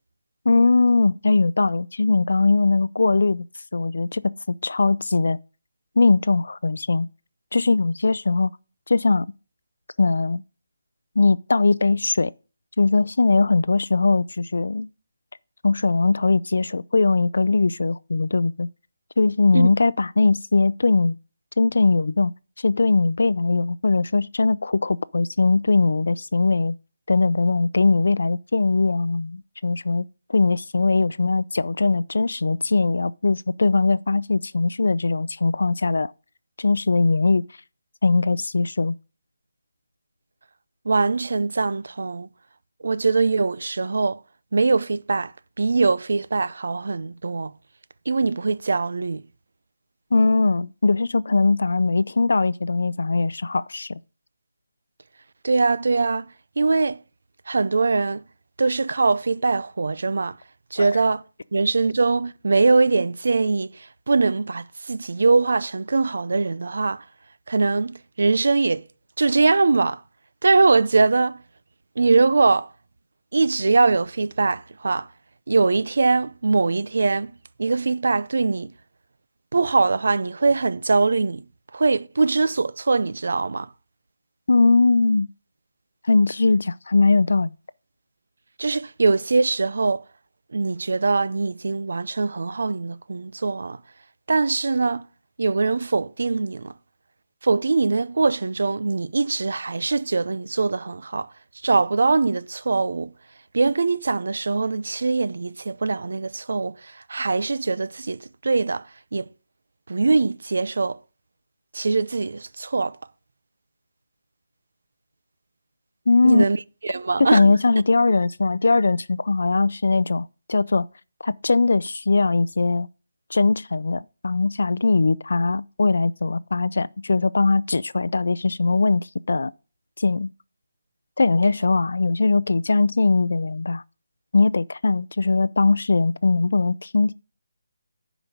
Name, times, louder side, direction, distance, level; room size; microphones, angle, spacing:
voice 1, 0.5-3.4 3.7-4.3 4.6-5.4 6.0-7.1 7.5-8.5 8.9-9.3 10.0-10.4 11.2-12.3 12.8-14.9 15.6-18.7 19.2-21.2 21.6-22.3 22.6-26.8 27.1-30.0 30.3-36.1 36.6-37.4 38.0-38.9 50.1-54.0 60.8-60.9 84.5-85.3 86.1-87.5 116.1-116.4 117.2-120.9 121.2-122.9 123.3-129.5 130.0-130.3 131.2-133.8 134.3-137.1, left 3 dB, 75° left, 0.4 m, -20 dB
voice 2, 40.9-42.3 42.8-44.2 44.5-45.3 45.6-47.5 48.1-49.2 55.4-56.3 56.6-57.0 57.5-58.2 58.6-60.4 60.7-61.2 61.5-63.7 64.1-67.0 67.5-68.8 69.2-70.0 70.4-71.4 72.0-72.7 73.3-75.1 75.5-77.3 77.6-78.7 79.5-81.4 81.7-83.7 88.6-90.0 90.5-93.8 94.3-95.1 95.4-96.7 97.4-101.3 101.6-103.1 103.5-106.8 107.1-108.8 109.1-109.3 109.9-111.0 111.7-113.0 116.2-116.6 116.8-117.5, right 3 dB, 65° right, 0.5 m, -22 dB
10.5 x 5.1 x 5.2 m
hypercardioid pair, 175°, 0 cm